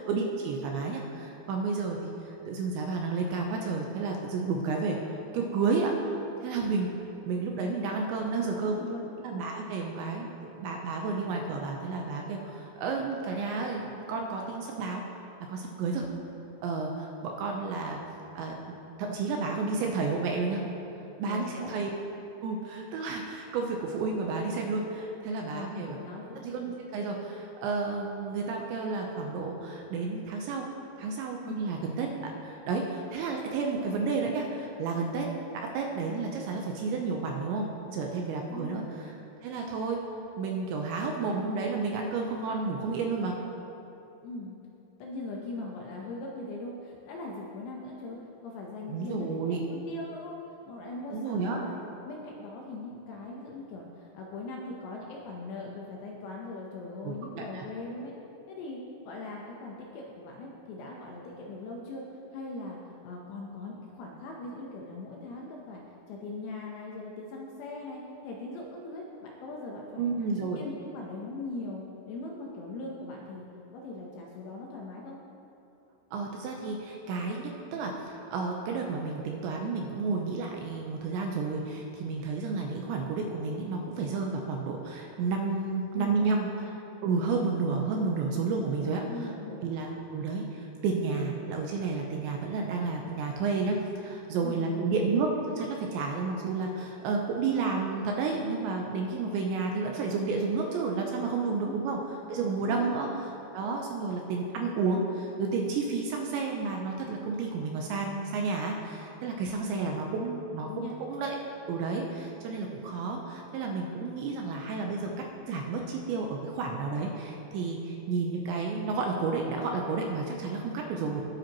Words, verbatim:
Có địa chỉ thoải mái nhá. Còn bây giờ thì tự dưng giá vàng đang lên cao quá trời, thế là tự dưng đùng cái về kêu cưới ạ. Thế là mình mình lúc đấy mình đang ăn cơm, đang giờ cơm, thế là bà về một cái, bà bà vừa đi ngoài cửa vào, thế là bà kêu: "Ơ, cả nhà ơi, con có tin sắp báo là con sắp cưới rồi. Ờ, bọn con là ờ, thậm chí là bà còn đi xem thầy hộ mẹ luôn nhá. Bà đi xem thầy, ừ, tức là công việc của phụ huynh mà bà đi xem luôn. Thế là bà kêu nó thậm chí con đi xem thầy rồi. Ờ, người ta kêu là khoảng độ đến tháng sau, tháng sau coi như là gần Tết bạn. Đấy, thế là lại thêm một cái vấn đề nữa nhá, là gần Tết, đã Tết đến là chắc chắn là phải chi rất nhiều khoản đúng không? Trở thêm cái đám cưới nữa. Thế là thôi, mình kiểu há hốc mồm hôm đấy là mình ăn cơm không ngon, ngủ không yên luôn mà. Ừm, tất nhiên rồi, khi mà, gọi là, hơi gấp như thế, đúng không? Đã là dịp cuối năm nữa chứ, còn phải dành Đúng tiền cho những cái chi rồi, tiêu nữa, đúng không? Còn lại mua đúng rồi sắm á. nữa. Bên cạnh đó thì những cái ví dụ như, kiểu, à, cuối năm thì có những cái khoản nợ cần phải thanh toán rồi, trời ơi, nhức đầu ghê luôn ấy. Thế thì, gọi là, cái khoản tiết kiệm của bạn ấy thì đã, gọi là, tiết kiệm được lâu chưa? Hay là, ờ, còn có những cái khoản khác, ví dụ như, kiểu là, mỗi tháng cần phải trả tiền nhà này, rồi là tiền xăng xe này, thẻ tín dụng các thứ ấy, bạn có bao giờ bạn phải Ừm, chi rồi. tiêu những cái khoản đấy nó nhiều đến mức mà, kiểu, lương của bạn thì có thể là trả số đó nó thoải mái không? Ờ, thực ra thì cái những tức là, ờ, cái đợt mà mình tính toán mình cũng ngồi nghĩ lại một thời gian rồi, thì mình thấy rằng là những khoản cố định của mình ấy nó cũng phải rơi vào khoảng độ năm năm mươi lăm, ừ, hơn một nửa hơn một nửa số lương của mình rồi á. Ừm, Bởi vì là ừ, đấy, tiền nhà là ở trên này là tiền nhà vẫn là đang là nhà thuê nhá, rồi là điện nước chắc chắn là phải trả rồi, mặc dù là, ờ, cũng đi làm thật đấy, nhưng mà đến khi mà về nhà thì vẫn phải dùng điện dùng nước chứ, làm sao mà không dùng được, đúng không? Bây giờ còn mùa đông nữa. Đó, xong rồi là tiền ăn uống, rồi tiền chi phí xăng xe mà nói thật là công ty của mình ở xa xa nhà á, thế là cái xăng xe là nó cũng nó công cũng nhận. cũng đấy, ừ, đấy, cho nên là cũng khó. Thế là mình cũng nghĩ rằng là hay là bây giờ cắt giảm bớt chi tiêu ở cái khoản nào đấy, thì nhìn những cái nó gọi là cố định, đã gọi là cố định mà chắc chắn là không cắt được rồi.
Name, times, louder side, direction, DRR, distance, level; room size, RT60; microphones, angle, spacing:
voice 1, 0.1-5.0 5.3-6.9 7.3-8.8 9.2-10.3 10.6-15.0 15.5-16.1 16.6-18.0 18.4-20.6 21.2-21.9 22.4-26.0 26.4-30.7 31.0-35.3 35.5-38.8 39.4-40.0 40.4-43.4 48.9-49.6 51.1-51.6 57.0-57.6 70.0-70.6 76.1-86.8 87.0-89.3 89.6-102.0 102.3-103.1 103.5-111.4 111.7-115.1 115.5-121.2, right 4 dB, 80° right, 1 dB, 2.7 m, -31 dB
voice 2, 8.6-9.1 21.3-21.7 25.5-26.4 31.4-31.6 38.5-38.8 44.2-44.6 45.0-48.2 48.4-50.4 50.7-51.8 52.1-58.1 58.5-58.8 59.0-62.0 62.3-62.8 63.0-65.8 66.1-70.1 70.4-73.4 73.7-75.2 85.9-86.5 88.8-89.6 94.4-94.9 101.6-101.8 102.6-102.9 109.6-109.9 110.7-111.0 121.0-121.2, left 3 dB, 75° left, -1 dB, 2.7 m, -40 dB
20.0 x 8.1 x 3.0 m, 2.9 s
omnidirectional pair, 5.8 m